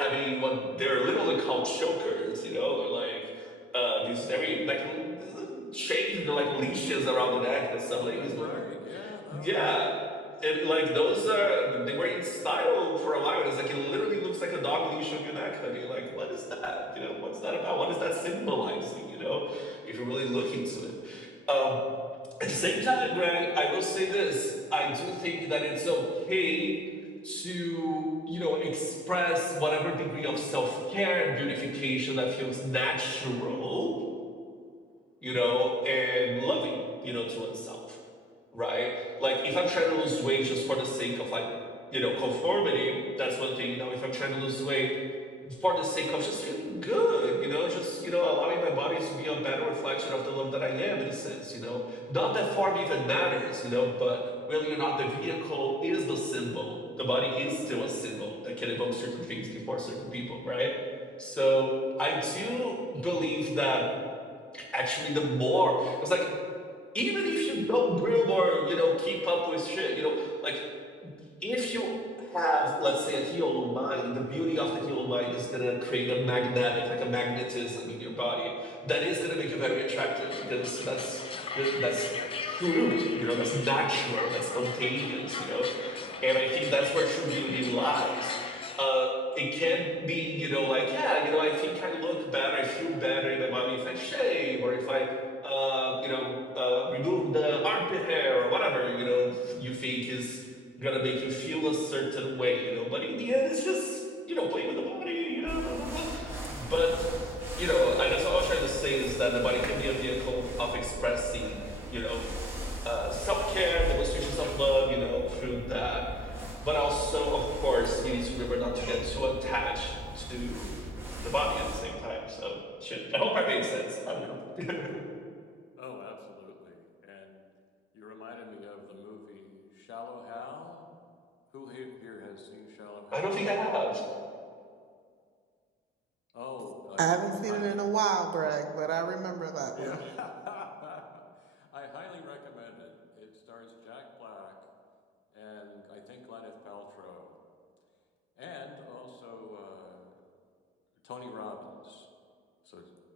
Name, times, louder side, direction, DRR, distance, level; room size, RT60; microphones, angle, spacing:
voice 1, 0.0-3.5 3.7-8.6 8.9-10.0 10.4-21.8 22.4-26.7 27.2-33.9 35.2-38.0 38.5-41.5 41.9-44.9 45.4-60.7 61.2-61.7 62.0-63.8 64.5-66.3 66.9-70.6 71.0-71.1 71.4-71.9 72.2-81.3 81.5-82.1 82.4-95.1 95.4-100.5 100.8-107.1 107.6-112.3 112.8-120.7 121.2-125.0 133.1-134.0, equal, 5° left, -2 dB, 1.6 m, -29 dB
voice 2, 7.9-9.7 125.8-127.4 127.9-130.9 131.5-133.5 136.3-137.7 139.7-144.5 145.3-147.4 148.4-150.1 151.0-152.1 152.7-152.9, left 5 dB, 70° left, 5 dB, 0.6 m, -44 dB
sound 1, 80.0-88.9, left 5 dB, 30° left, 0.4 m, -37 dB
sound 2, 105.5-121.8, right 1 dB, 10° right, 1.3 m, -38 dB
voice 3, 137.0-140.0, right 7 dB, 55° right, 7 dB, 0.4 m, -29 dB
7.1 x 4.7 x 4.1 m, 2.1 s
cardioid pair, 90°, 20 cm